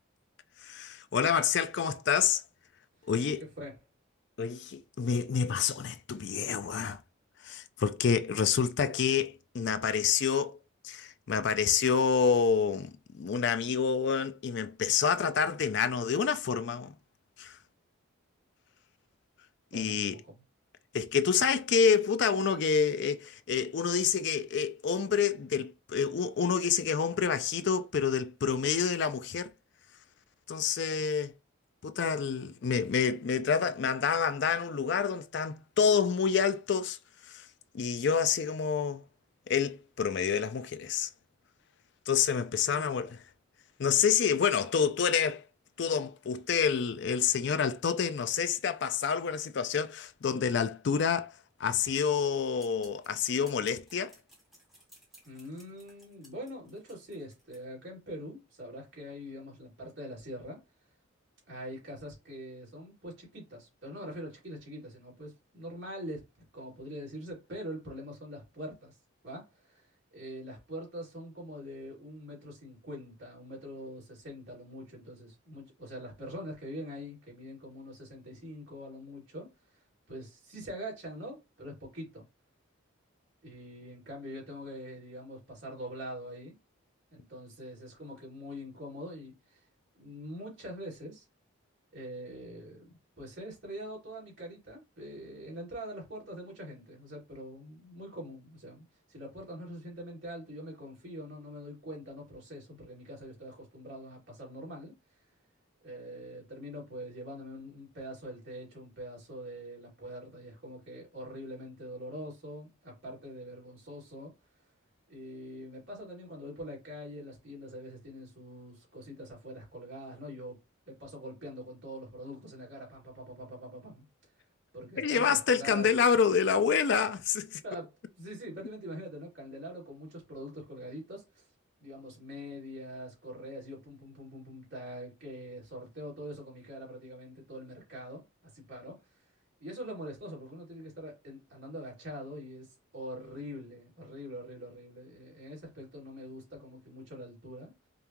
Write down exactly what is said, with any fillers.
Hola Marcial, ¿cómo estás? ¿Qué Oye, fue? oye, me, me pasó una estupidez, weón. Porque resulta que me apareció, me apareció un amigo, weón, y me empezó a tratar de nano de una forma, weón. ¿Cómo? Y ¿Cómo? es que tú sabes que, puta, uno que, eh, eh, uno dice que eh, hombre del, eh, u- uno que dice que es hombre bajito, pero del promedio de la mujer. Entonces, puta, el- me, me, me trata, me andaba, andaba en un lugar donde estaban todos muy altos y yo así como el promedio de las mujeres. Entonces me empezaron a... mol- No sé si, bueno, tú, tú eres, tú, don- usted, el, el señor Altote, no sé si te ha pasado alguna situación donde la altura ha sido, ha sido molestia. Mm, bueno, de hecho sí, este, acá en Perú sabrás que hay, digamos, la parte de la sierra, hay casas que son pues chiquitas, pero no me refiero a chiquitas, chiquitas, sino pues normales, como podría decirse, pero el problema son las puertas, ¿va? Eh, las puertas son como de un metro cincuenta, un metro sesenta a lo mucho, entonces, mucho- o sea, las personas que viven ahí, que miden como unos sesenta y cinco a lo mucho, pues sí se agachan, ¿no? Pero es poquito. Y en cambio yo tengo que, digamos, pasar doblado ahí. Entonces es como que muy incómodo y muchas veces eh, pues he estrellado toda mi carita eh, en la entrada de las puertas de mucha gente. O sea, pero muy común. O sea, si la puerta no es lo suficientemente alta y yo me confío, no, no me doy cuenta, no proceso, porque en mi casa yo estoy acostumbrado a pasar normal, eh, termino pues llevándome un, un pedazo del techo, un pedazo de la puerta y es como que horriblemente doloroso, aparte de vergonzoso. Y me pasa también cuando voy por la calle, las tiendas a veces tienen sus cositas afuera colgadas, ¿no? Yo me paso golpeando con todos los productos en la cara, pam, pam, pam, pam, pam, pam, pam, pam, porque ¡Me están pues llevaste el colgadas. candelabro de la abuela! Ah, sí, sí, prácticamente imagínate, ¿no? Candelabro con muchos productos colgaditos, digamos, medias, correas, y yo pum, pum, pum, pum, pum, ta, que sorteo todo eso con mi cara prácticamente, todo el mercado, así paro. Y eso es lo molestoso, porque uno tiene que estar en- andando agachado y es horrible, horrible, horrible, horrible. Eh, En ese aspecto no me gusta como que mucho la altura.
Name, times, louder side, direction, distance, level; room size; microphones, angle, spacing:
voice 1, 0.6-2.4 3.1-3.4 4.4-7.0 7.4-10.6 10.8-16.9 17.4-17.5 19.7-20.2 20.9-29.5 30.5-31.3 31.8-37.0 37.3-37.5 37.7-39.0 39.5-41.1 42.1-43.2 43.8-45.4 45.8-51.3 51.6-54.1 125.0-127.6, left 6 dB, 55° left, 0.4 m, -28 dB
voice 2, 3.4-3.8 19.7-20.4 42.7-43.0 55.2-60.6 61.5-69.0 69.2-82.2 83.4-86.6 87.1-89.6 89.9-91.2 91.9-104.9 105.8-114.3 115.1-120.6 120.9-124.3 124.7-126.0 127.6-127.9 128.2-131.5 131.8-139.3 139.6-147.7, equal, 60° right, 2.4 m, -44 dB
sound 1, 52.6-57.6, right 1 dB, ahead, 1.1 m, -58 dB
5.2 x 2.3 x 2.9 m
head